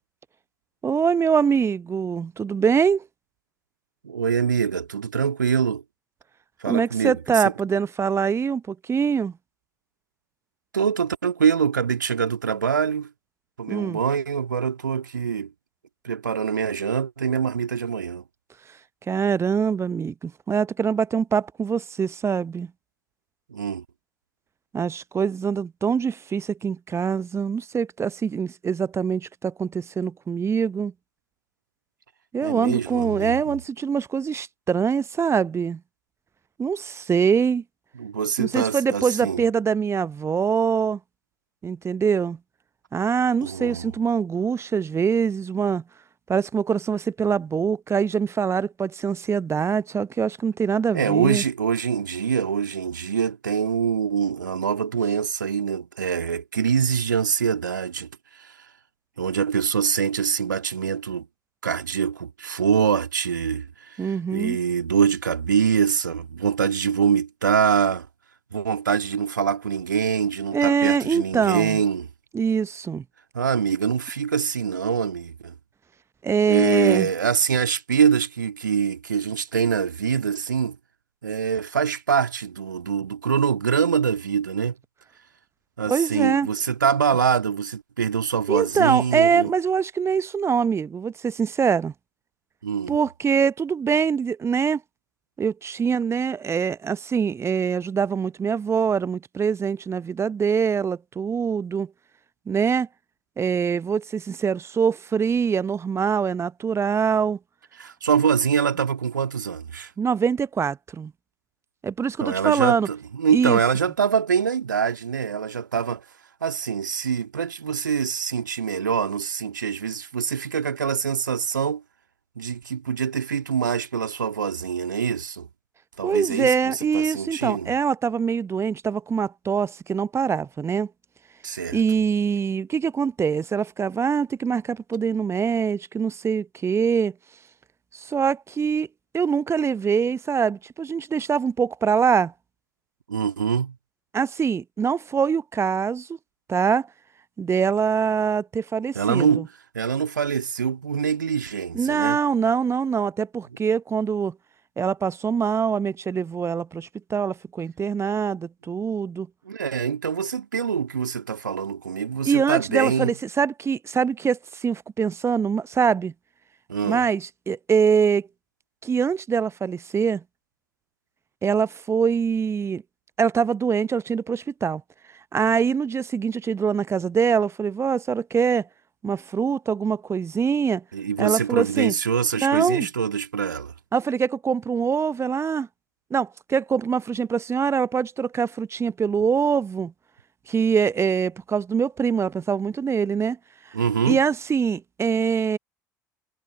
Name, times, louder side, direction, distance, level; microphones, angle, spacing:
voice 1, 0.8-3.1 6.7-9.3 13.7-14.0 19.1-22.7 24.7-30.9 32.3-35.8 36.6-37.6 38.4-41.0 41.6-42.4 42.9-45.8 46.3-51.4 64.0-64.6 70.5-71.8 72.3-73.0 76.2-77.1 85.9-86.5 88.5-91.9 92.9-94.8 95.4-101.9 102.5-102.9 103.4-107.4 110.0-111.1 111.8-112.9 113.3-113.6 126.0-130.9 131.7-137.1 137.9-138.9 139.1-142.3 144.1-146.2 146.5-146.9 147.4-149.5 151.7-154.3 154.8-159.3 162.2-166.1 166.8-168.3 168.8-170.2 171.4-172.8 173.2-174.8 175.3-178.7 179.0-180.8 181.2-181.9 182.4-182.9 183.9-185.7 186.1-189.9 190.5-193.4 194.1-195.6, right 6 dB, 25° right, 0.8 m, -23 dB
voice 2, 4.0-5.8 6.6-7.5 10.7-13.1 13.6-15.5 16.0-18.2 23.5-23.8 32.4-33.5 38.0-39.4 43.4-43.9 50.9-58.1 58.4-58.6 59.2-61.3 61.6-68.1 68.5-72.1 73.3-75.5 76.5-80.8 81.2-84.8 85.8-89.5 92.6-93.0 107.8-109.9 112.2-116.0 116.4-121.8 122.4-125.5 126.0-127.7 131.4-131.8 143.1-143.8 148.9-149.5 149.7-152.2 159.5-163.1 166.7-167.0 180.9-183.7 193.7-194.2, right 7 dB, 80° right, 2.1 m, -24 dB
figure-of-eight pair, 60°, 10 cm